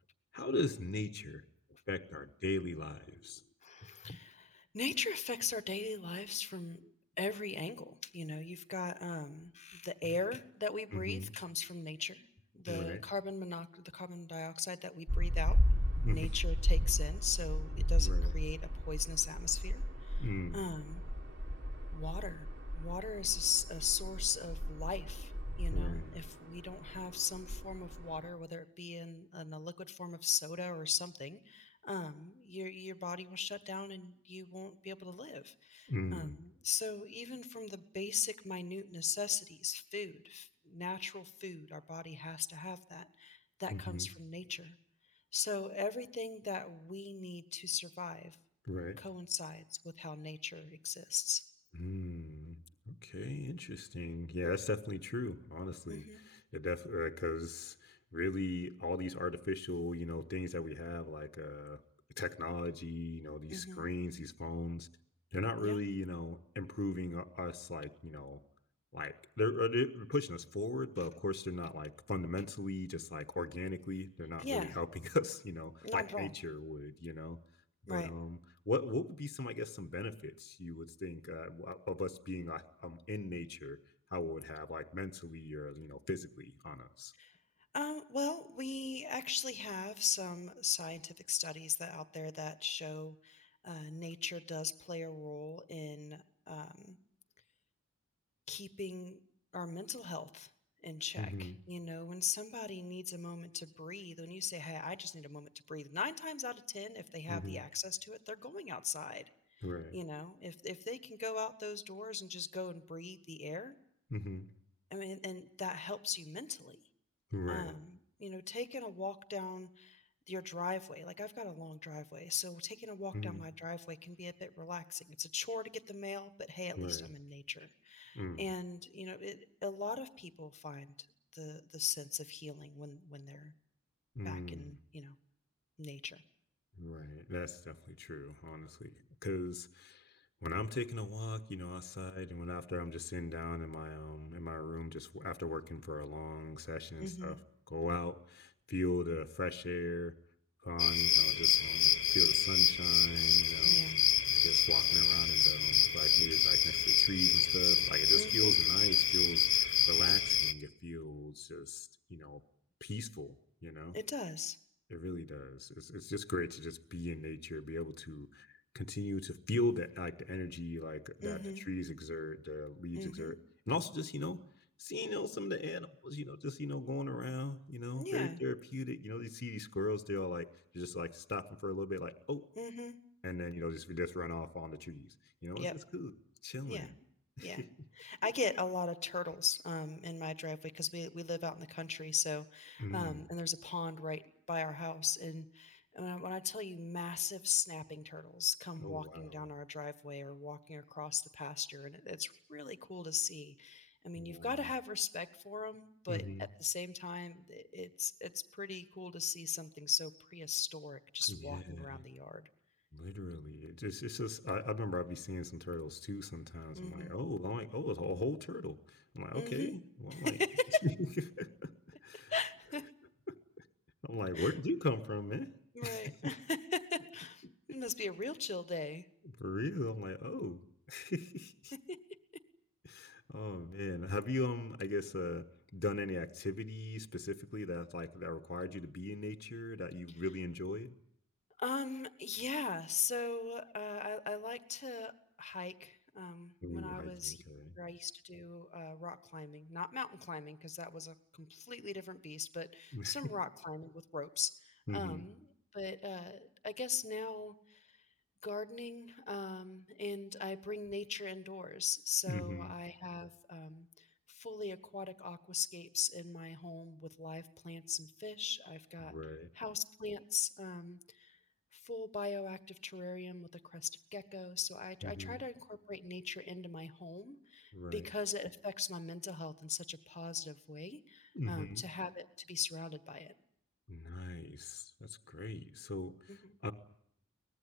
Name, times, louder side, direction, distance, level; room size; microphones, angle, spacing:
voice 1, 0.3-1.4 1.9-3.4 10.9-11.3 12.7-13.0 16.0-16.3 18.0-18.3 20.2-20.6 25.7-26.2 35.9-36.4 43.7-44.1 48.6-49.0 51.8-61.8 62.2-64.9 65.3-68.4 68.9-77.4 77.8-78.4 78.7-83.8 84.1-87.1 101.2-101.5 107.3-107.6 109.6-110.0 114.1-114.5 117.3-117.7 123.1-123.4 126.8-127.0 128.1-128.4 134.1-134.7 136.8-147.4 147.7-150.1 150.6-153.8 154.3-162.4 162.8-163.4 163.6-164.0 164.9-168.5 168.7-173.4 173.7-174.4 174.8-180.5 180.7-182.4 183.2-185.1 185.4-186.1 186.4-186.9 187.4-187.7 192.8-193.2 198.8-199.4 204.2-204.5 206.1-206.5 211.3-212.0 212.9-220.3 220.8-220.9 221.4-221.7 222.0-222.3 223.3-223.4 224.0-225.5 225.8-226.3 229.4-230.6 230.9-231.7 232.8-235.5 235.7-240.9 246.6-247.7 252.9-253.2 254.9-255.2 262.3-262.7 269.0-269.5 275.0-275.4 277.7-278.1 281.3-281.8 283.9-286.7, left 2 dB, 50° left, 1.2 m, -39 dB
voice 2, 3.6-12.3 12.5-15.6 16.0-21.0 21.9-22.5 22.7-25.3 25.6-44.8 45.3-48.4 49.0-51.4 55.9-56.2 63.5-63.8 65.6-65.8 74.4-74.7 75.8-76.3 77.9-78.1 87.2-87.4 87.7-97.0 98.5-99.2 99.5-100.5 100.8-109.2 109.6-109.7 109.9-113.7 114.9-116.8 117.5-130.9 131.3-133.5 134.2-135.1 135.8-136.2 147.0-147.4 153.6-154.0 158.1-158.6 163.9-164.6 171.2-171.6 172.9-173.3 177.9-178.4 182.6-183.0 185.5-185.7 186.7-186.9 187.4-187.7 188.0-212.5 216.7-217.2 219.3-219.8 220.1-220.8 222.3-222.9 224.3-224.6 225.7-229.1 231.9-232.0 241.6-247.4 247.8-257.9 258.4-269.2 269.5-271.4 271.7-283.3 286.3-286.6, left 5 dB, 35° left, 1.4 m, -40 dB
sound 1, 15.1-28.3, equal, 55° right, 3.3 m, -34 dB
sound 2, 150.8-160.5, left 12 dB, 70° left, 1.3 m, -28 dB
23.5 x 20.0 x 9.7 m
head